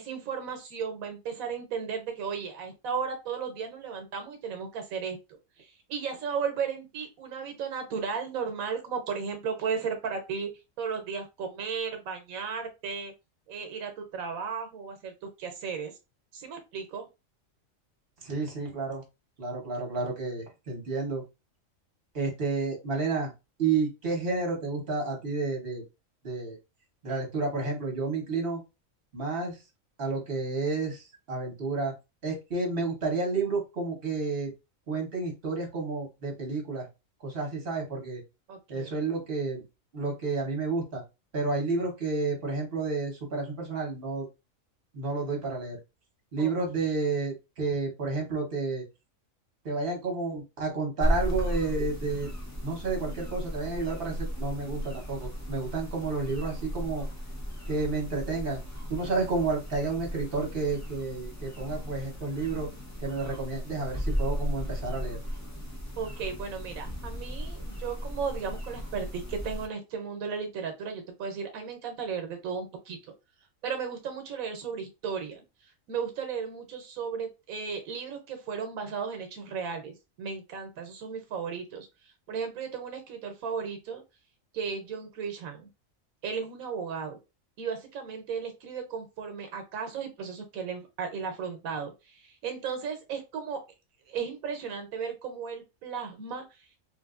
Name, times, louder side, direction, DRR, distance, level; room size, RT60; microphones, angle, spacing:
voice 1, 0.0-10.5 10.8-13.1 13.5-15.9 16.3-17.1 38.5-38.9 46.4-46.8 66.0-73.0 73.6-75.4 75.9-81.9 82.3-84.0 84.5-85.7 86.2-87.2 87.6-93.6 94.1-96.4, right 6 dB, 90° right, 6 dB, 1.1 m, -35 dB
voice 2, 18.2-19.0 19.4-21.2 22.1-23.3 23.6-25.8 26.2-26.6 27.0-28.6 29.1-29.6 30.0-31.9 32.2-34.5 34.9-36.9 37.2-38.2 38.7-39.6 39.9-41.0 41.3-44.3 44.9-45.8 46.3-48.8 49.6-52.3 52.6-57.0 57.7-58.6 58.9-62.7 63.0-65.2, right 3 dB, 45° right, 0 dB, 1.3 m, -31 dB
sound 1, 51.0-69.7, equal, 25° left, 0.4 m, -35 dB
3.3 x 2.6 x 2.4 m, 0.26 s
omnidirectional pair, 1.4 m